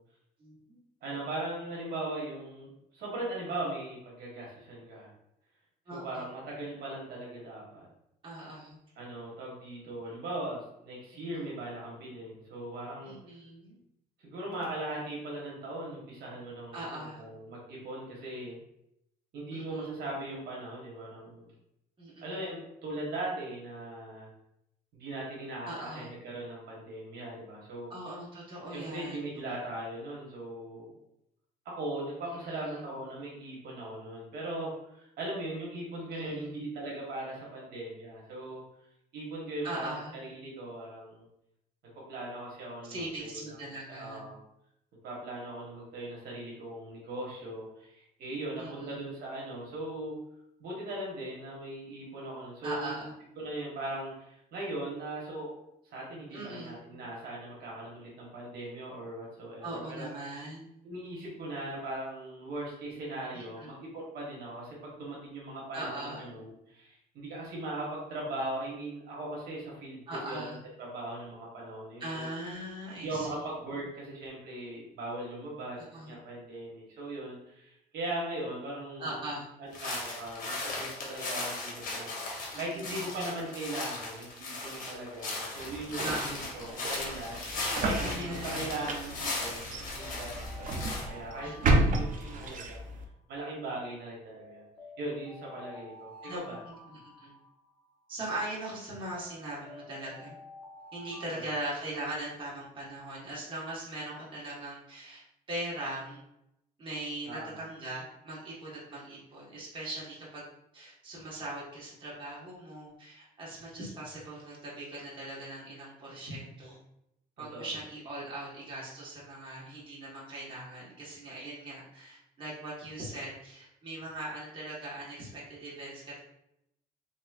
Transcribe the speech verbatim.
Ano, parang halimbawa yung sobrang halimbawa may paggagastusan ka. So, Oo. parang matagal pa lang talaga dapat. Oo. Ano, tawag dito, halimbawa next year may balak kang bilhin. So, parang Mm. siguro mga kalahati pa lang ng taon umpisahan mo ng Oo. parang mag-ipon kasi hindi mo Mm. masasabi yung panahon, eh, parang alam mo Mm. yun, tulad dati na hindi natin inaasahan Oo. nagkaroon ng pandemya, 'di ba? So, Oo, totoo siyempre 'yan. binigla Oo. tayo nun. So, ako nagpapasalamat Mm. ako na may ipon ako nun. Pero alam mo yun, yung ipon ko na yun Mm. hindi talaga para sa pandemya. So, ipon ko yun para sa Oo. sarili ko, parang nagpaplano kasi ako na magtayo Savings mo ng talaga. oo, nagpaplano ako na magtayo ng sarili kong negosyo. Eh, yun napunta Mm. dun sa ano, so buti na lang din na may ipon ako nun. So, Oo. naisip ko na yun parang ngayon na so sa'tin hindi naman Mm. natin inaasahan na magkakaroon ulit ng pandemya or whatsoever. Oo Pero naman. iniisip ko na, na parang worst case scenario Mm. mag-ipon pa din ako kasi 'pag dumating yung mga panahon na Oo. gano'n, hindi ka kasi makakapagtrabaho. I mean, ako kasi sa field kasi ako Oo. nagtatrabaho nung mga panahon na yun. So, Ah, hindi I ako see. makapag-work kasi siyempre bawal lumabas kasi Oo. nga pandemic. So, yun, kaya ngayon parang Oo. ano na ako, parang nagse-set talaga ako ng ipon. Kahit hindi ko pa naman kailangan, nag-iipon na talaga ako. So, yun yung Oo. reason ko o dahilan. Kahit hindi mo pa kailangan mag-ipon, mag-ipon ka pa rin talaga. Kaya kahit maliit yung halaga, malaking bagay na rin talaga yun. Yun, yun sa palagay ko. Ikaw ba? Mm, mm. Sang-ayon ako sa mga sinabi mo talaga. Hindi Mm. talaga kailangan ng tamang panahon as long as meron ka talagang perang may Oo. natatanggap, mag-ipon at mag-ipon. Especially kapag sumasahod ka sa trabaho mo, as much as possible magtabi ka na talaga ng ilang porsiyento. 'Wag mo siyang Totoo. i-all out igastos sa mga hindi naman kailangan. Kasi nga ayan nga, like what you said, may mga ano talaga unexpected events kat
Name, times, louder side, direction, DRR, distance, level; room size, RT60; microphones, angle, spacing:
voice 1, 0.4-0.8 5.9-6.3 8.2-8.8 11.1-11.4 13.0-13.8 16.7-17.2 19.5-19.9 22.0-22.5 25.6-26.1 27.9-29.4 32.3-32.8 36.2-36.5 39.6-40.2 42.9-44.2 48.6-48.9 52.6-53.1 56.3-56.8 59.6-60.7 63.3-63.7 65.7-66.2 70.1-70.6 72.0-73.5 75.9-76.1 79.0-79.5 82.4-83.1 86.0-86.4 87.3-88.6 90.6-90.7 91.4-91.7 96.2-97.3 98.1-100.4 100.9-105.2 105.5-106.2 106.8-110.4 110.7-116.8 117.4-126.2, right 1 dB, 30° right, -6 dB, 1.2 m, -40 dB
voice 2, 1.0-5.1 5.9-7.9 9.0-13.2 14.2-18.6 19.3-21.5 22.2-24.3 24.9-27.9 28.7-30.9 31.6-38.6 39.1-41.2 42.1-44.4 45.0-50.2 50.6-53.0 53.4-55.5 55.8-60.1 60.8-72.3 73.0-79.3 79.6-87.5 87.8-92.8 93.3-94.6 95.0-96.6 101.2-101.4 107.2-107.6 117.4-117.7, right 1 dB, 70° right, -3 dB, 1.2 m, -39 dB
sound 1, 79.7-91.1, left 2 dB, 55° left, 1.1 m, -37 dB
sound 2, 85.6-93.0, right 2 dB, 50° right, 0.5 m, -32 dB
sound 3, 90.0-93.2 94.3-98.0 99.2-102.4, left 2 dB, 10° left, 0.7 m, -51 dB
3.4 x 2.9 x 2.3 m, 0.80 s
cardioid pair, 110°, 17 cm